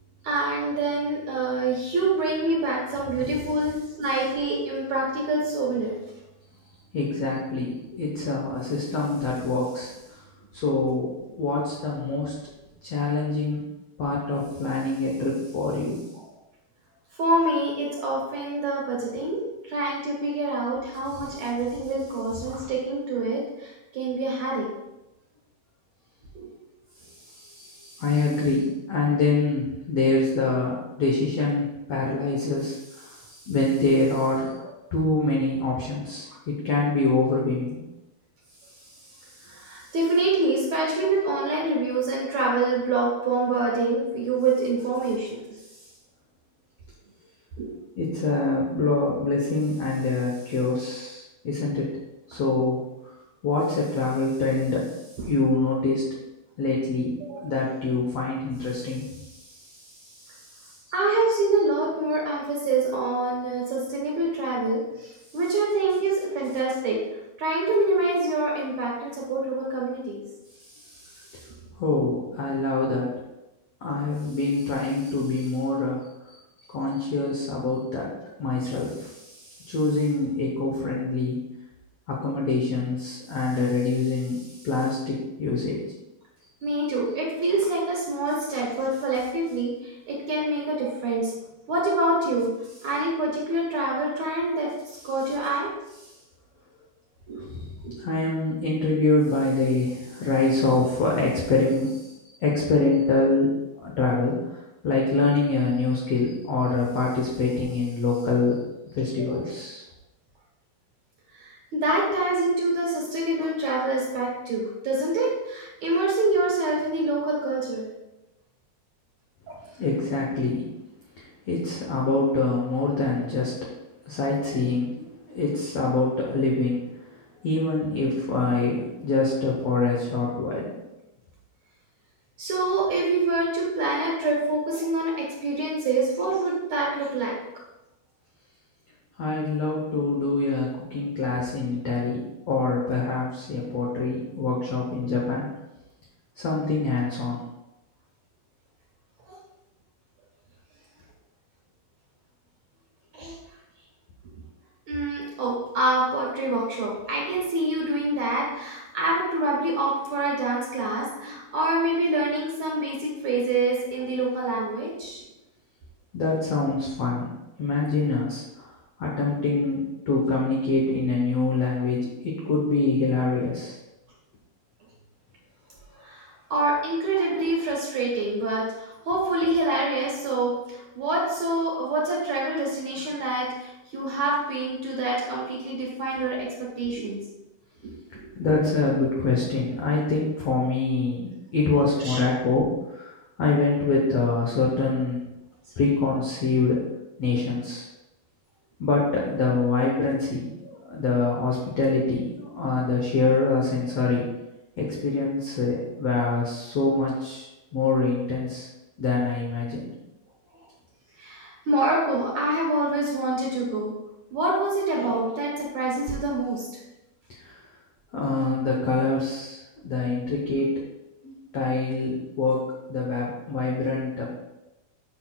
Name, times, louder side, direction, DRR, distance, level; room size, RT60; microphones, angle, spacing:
voice 1, 0.2-5.9 17.2-24.7 26.3-26.5 39.4-45.6 47.6-47.7 57.2-57.4 60.9-67.0 67.4-70.3 86.6-91.3 91.7-92.5 92.8-95.7 97.3-97.4 97.8-98.0 111.3-117.9 132.4-137.3 149.3-149.4 153.1-153.4 154.9-165.3 176.0-186.5 186.8-187.2 187.8-187.9 189.0-189.1 192.0-192.2 211.2-213.9 214.3-216.7, right 2 dB, 60° right, -3 dB, 2.0 m, -26 dB
voice 2, 6.9-10.2 10.5-12.3 12.8-13.6 14.0-16.0 21.2-21.3 22.5-22.6 27.1-37.8 38.8-39.1 39.4-39.5 48.0-52.0 52.3-52.9 53.4-56.1 56.6-57.1 57.4-60.8 70.6-71.5 71.8-73.1 73.8-76.4 76.7-81.4 82.1-85.8 97.4-97.7 98.0-102.1 102.4-108.6 108.9-109.8 119.8-120.7 121.2-123.5 124.1-126.8 127.1-127.2 127.4-130.7 139.2-145.5 146.4-147.4 166.1-167.3 167.6-173.8 188.3-193.1 193.4-195.3 195.8-196.8 197.2-197.9 198.8-204.3 204.8-208.7 209.0-209.9 217.3-217.6 218.1-220.8 221.2-224.2, left 3 dB, 90° left, -3 dB, 1.4 m, -25 dB
10.0 x 6.1 x 2.3 m, 0.96 s
omnidirectional pair, 4.5 m